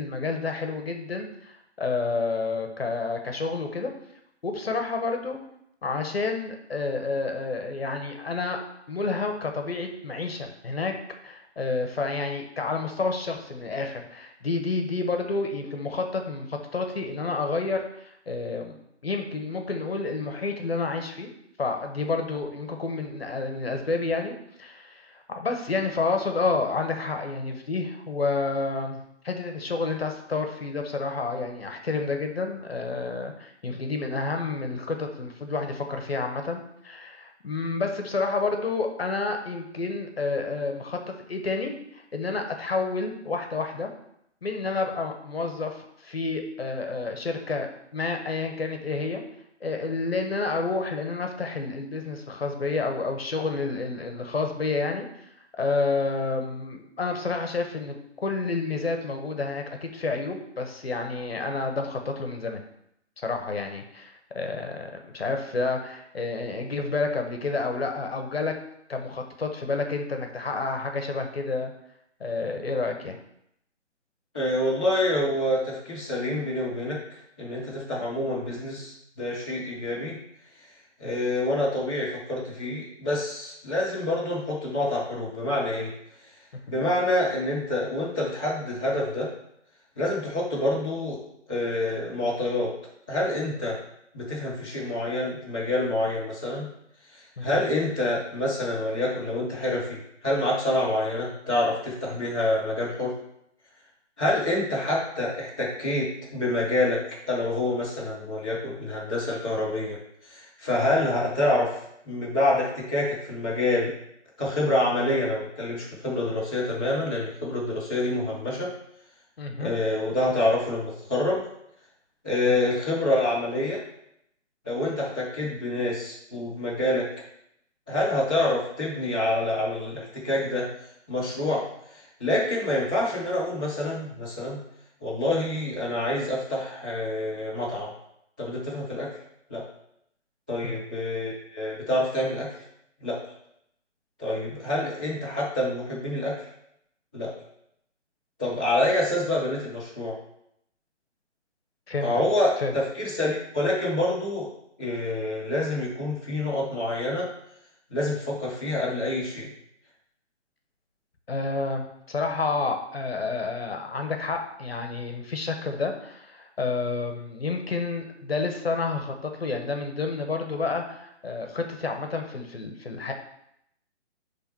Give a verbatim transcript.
المجال ده حلو جدا آه، ك- كشغل وكده. وبصراحة برضو عشان آه، آه، آه، يعني أنا ملهم كطبيعة معيشة هناك. آه، فيعني ك- على المستوى الشخصي من الآخر، دي دي دي برضو يمكن مخطط من مخططاتي إن أنا أغير. آه، يمكن ممكن نقول المحيط اللي أنا عايش فيه، فدي برضو يمكن تكون من من الأسباب يعني. بس يعني فاقصد اه عندك حق يعني في دي. و حتة الشغل اللي انت عايز تتطور فيه ده بصراحة يعني احترم ده جدا. آه، يمكن دي من اهم الخطط اللي المفروض الواحد يفكر فيها عامة. مم، بس بصراحة برضو انا يمكن آه، آه، مخطط ايه تاني، ان انا اتحول واحدة واحدة من ان انا ابقى موظف في آه، آه، شركة ما ايا كانت ايه هي، آه، لان انا اروح لان انا افتح ال- البيزنس الخاص بيا او او الشغل ال- ال- الخاص بيا يعني. آم، انا بصراحة شايف ان كل الميزات موجودة هناك، اكيد في عيوب بس يعني انا ده مخطط له من زمان بصراحة يعني. آه، مش عارف ده آه، جه في بالك قبل كده او لا، او جالك كمخططات في بالك انت انك تحقق حاجة شبه كده؟ آه، ايه رأيك يعني؟ أه والله هو تفكير سليم بيني وبينك، ان انت تفتح عموما بيزنس ده شيء ايجابي. أه وانا طبيعي فكرت فيه، بس لازم برضو نحط النقط على الحروف. بمعنى ايه؟ بمعنى ان انت وانت بتحدد الهدف ده لازم تحط برضو أه معطيات. هل انت بتفهم في شيء معين، في مجال معين مثلا؟ هل انت مثلا وليكن لو انت حرفي، هل معاك صنعة معينة تعرف تفتح بيها مجال حر؟ هل انت حتى احتكيت بمجالك الا وهو مثلا وليكن الهندسة الكهربية؟ فهل هتعرف م- بعد احتكاكك في المجال كخبرة عملية، انا ما بتكلمش كخبرة دراسية تماما لان الخبرة الدراسية دي مهمشة، مهم. اه وده هتعرفه لما تتخرج. اه الخبرة العملية، لو انت احتكيت بناس وبمجالك، هل هتعرف تبني على على الاحتكاك ده مشروع؟ لكن ما ينفعش ان انا اقول مثلا مثلا والله انا عايز افتح آه، مطعم. طب انت بتفهم في الاكل؟ لا. طيب آه، بتعرف تعمل اكل؟ لا. طيب هل انت حتى من محبين الاكل؟ لا. طب على اي اساس بقى بنيت المشروع؟ فهمتك فهو فهمتك. تفكير سليم، ولكن برضو آه، لازم يكون في نقط معينة لازم تفكر فيها قبل اي شيء. أه بصراحة أه أه آه، عندك حق يعني مفيش شك في ده. أم، يمكن ده لسه انا هخطط له يعني، ده من ضمن برضو بقى آه، خطتي عامة في ال- في ال- في الحياة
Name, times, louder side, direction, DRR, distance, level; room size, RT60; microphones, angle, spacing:
voice 1, 0.0-3.9 4.4-5.4 5.8-8.6 8.9-10.9 11.2-18.8 19.0-21.3 21.6-24.3 24.6-43.9 44.4-49.2 49.6-55.1 55.6-62.6 63.2-68.5 68.9-71.7 72.2-73.2 81.0-81.1 97.4-97.6 119.4-119.7 122.5-122.6 140.6-140.8 151.9-152.1 152.6-152.8 161.3-173.1, left 3 dB, 55° left, 5 dB, 1.1 m, -29 dB
voice 2, 74.3-77.0 77.4-80.2 81.0-85.9 86.7-89.3 90.0-91.2 91.5-92.7 93.1-93.8 94.1-96.7 97.1-103.1 104.2-107.0 107.3-110.0 110.2-111.8 112.0-113.9 114.4-118.7 119.6-121.4 122.2-123.8 124.6-127.1 127.9-130.7 131.1-131.6 131.9-134.6 135.0-137.9 138.4-139.1 139.5-139.6 140.5-142.6 143.0-143.2 144.2-146.3 147.1-147.3 148.4-150.2 152.0-154.5 154.8-157.3 157.9-159.5, left 1 dB, 10° right, -14 dB, 0.7 m, -27 dB
9.7 x 3.4 x 4.5 m, 0.76 s
hypercardioid pair, 175°, 36 cm